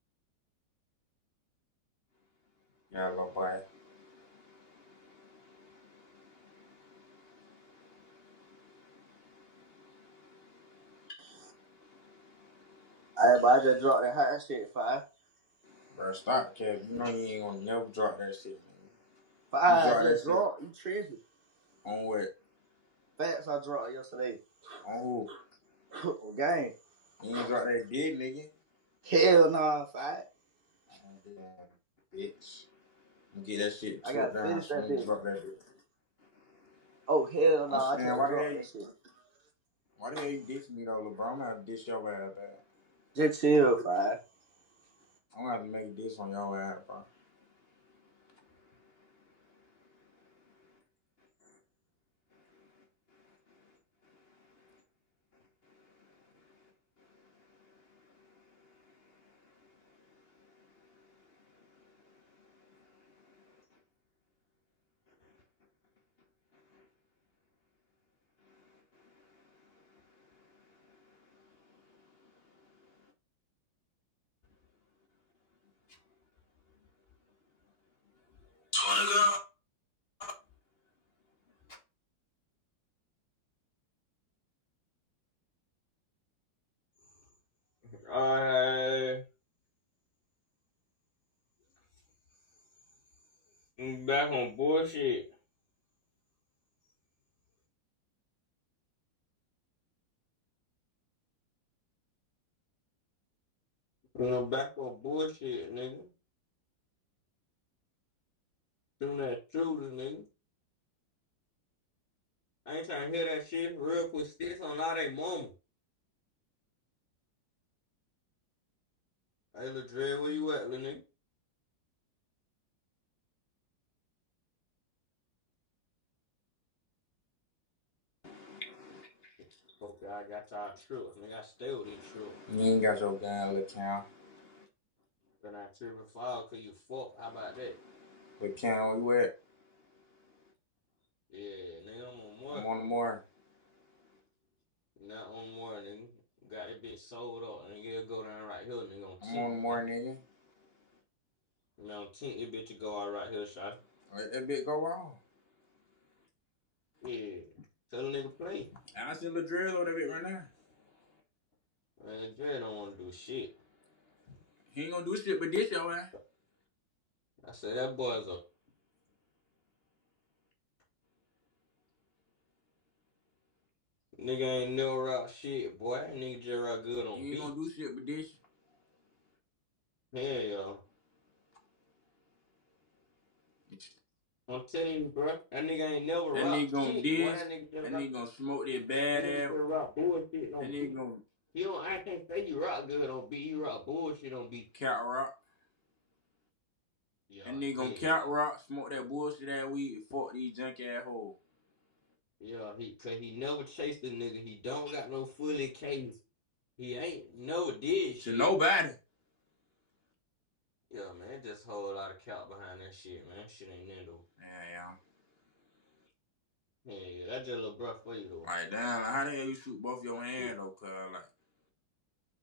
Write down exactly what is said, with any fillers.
يلا باي. Hey, but I just dropped that hot shit, five. Bro, stop, Kev. You know you ain't gonna never drop that shit, man. Five, you I just dropped. You tripping. On what? Facts I dropped yesterday. On who? Gang. You ain't dropped that big nigga? Hell nah, five. Bitch. You get that shit. I gotta finish that bitch. Drop that bitch. Oh, hell nah. I just dropped that shit. Why the hell you dissing me though, LeBron? I'm gonna have to diss your ass back. Just chill, five. I'm gonna have to make a diss on your ass, bro. Alright. I'm back on bullshit. I'm back on bullshit, nigga. Doing that shooter, nigga. I ain't trying to hear that shit. Real quick sticks on all they mama. Hey, Lil Dre, where you at, little nigga? Okay, I got y'all true. Nigga, I stay with these true. You ain't got your gun, Lil Cam. Then I tripping fall cause you fuck. How about that? Lil Cam, where you at? Yeah, nigga, I'm on more. I'm on more. Not on more, nigga. Got that bitch sold up, and it'll go down right here, nigga. On I'm on more, nigga. Now, tint that bitch to go out right here, shot. Let that bitch go wrong. Yeah. Tell the nigga play. I see Lil Dre over that bitch right now. Man, Dre don't want to do shit. He ain't gonna do shit but this, yo, man. I said that boy's a. Nigga ain't never rock shit, boy. That nigga just rock good on beat. He ain't gonna do shit but this. Hell, yo. I'm telling you, bro. That nigga ain't never rock shit. That nigga gonna diss. That nigga, that nigga gonna smoke that bad ass. Rock bullshit on that nigga gonna. You don't, I can't say you rock good on beat. You rock bullshit on beat. Cat rock. Yeah, that nigga gonna cat rock, smoke that bullshit ass weed, and fuck these junk ass hoes. Yeah, he cause he never chased the nigga. He don't got no fully case. He ain't never did shit. To nobody. Yeah, man, just a whole lot of cap behind that shit, man. That shit ain't nendo. Yeah, yeah. Yeah, yeah, that's just a little bruh for you though. Like, damn, like, how the hell you shoot both your hands though, cuz like.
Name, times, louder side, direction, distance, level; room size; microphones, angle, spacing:
voice 1, 2.9-13.2 15.6-18.9 19.7-20.5 21.8-22.3 24.8-25.3 27.2-28.5 30.9-31.7 32.1-32.6 33.3-35.6 37.7-38.7 40.0-42.6 43.5-43.6 45.3-47.0 78.7-79.4 80.2-80.3 128.2-129.1 131.8-134.6 138.1-139.3 142.5-143.2 149.2-150.2 154.1-155.2 158.9-160.5 164.7-166.1 177.2-178.3 183.8-183.9 186.3-187.4 187.8-189.6 190.6-191.2 194.7-195.3 197.4-201.3 204.9-205.0 208.3-208.9 214.4-215.0 218.4-221.2, left 2 dB, 35° left, 1.1 m, -34 dB
voice 2, 13.2-15.0 19.5-21.1 23.2-24.4 24.7-24.8 25.3-25.4 25.9-26.7 27.3-27.5 29.1-30.2 34.0-35.1 37.1-38.9 40.2-40.3 43.2-44.2, right 2 dB, 30° right, 1.4 m, -27 dB
voice 3, 87.8-89.2 93.8-95.2 104.1-106.1 109.0-110.3 112.7-115.5 119.5-121.0 129.8-132.3 135.4-137.7 141.3-142.6 145.0-146.1 146.4-149.8 151.8-153.8 157.0-157.4 157.9-158.7 162.0-163.5 167.5-168.4 174.2-177.5 180.1-180.8 184.5-188.0 189.1-191.0 191.5-194.6 197.3-198.3 202.4-206.1 206.8-208.5 210.9-214.2 216.8-218.5 220.4-220.5, left 3 dB, 55° left, 4.3 m, -36 dB
7.3 x 4.2 x 4.0 m
omnidirectional pair, 2.1 m